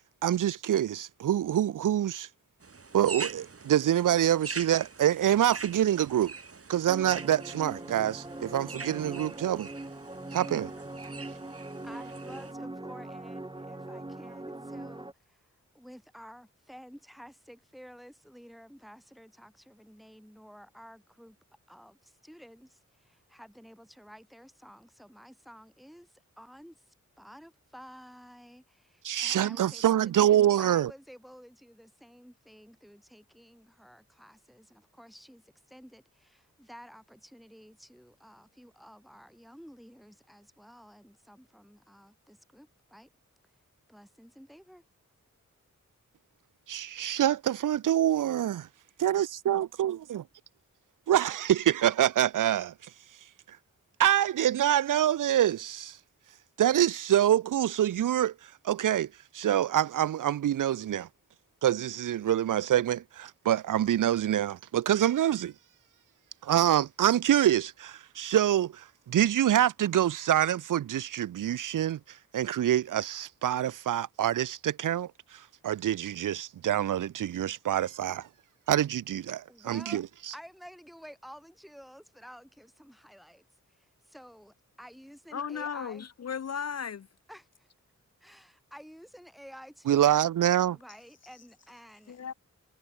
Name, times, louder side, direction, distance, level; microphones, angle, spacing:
voice 1, 0.2-2.3 2.9-6.3 6.7-9.7 10.3-10.7 29.0-30.9 46.7-48.7 49.0-50.2 51.1-52.7 54.0-56.0 56.6-58.3 58.6-59.1 59.3-61.1 61.6-65.5 66.4-78.3 78.7-80.0 89.9-90.8, right 11 dB, 85° right, 0.5 m, -26 dB
sound 1, 2.6-12.5, right 4 dB, 45° right, 2.6 m, -44 dB
sound 2, 6.9-15.1, right 2 dB, 15° right, 1.5 m, -41 dB
voice 2, 11.8-15.5 15.7-21.4 21.7-43.1 43.9-44.8 79.5-80.0 80.3-86.1 87.3-87.7 88.2-90.3 90.7-92.3, equal, ahead, 3.2 m, -51 dB
voice 3, 85.3-87.1 92.1-92.3, left 7 dB, 55° left, 0.6 m, -35 dB
wide cardioid pair, 100°, 31 cm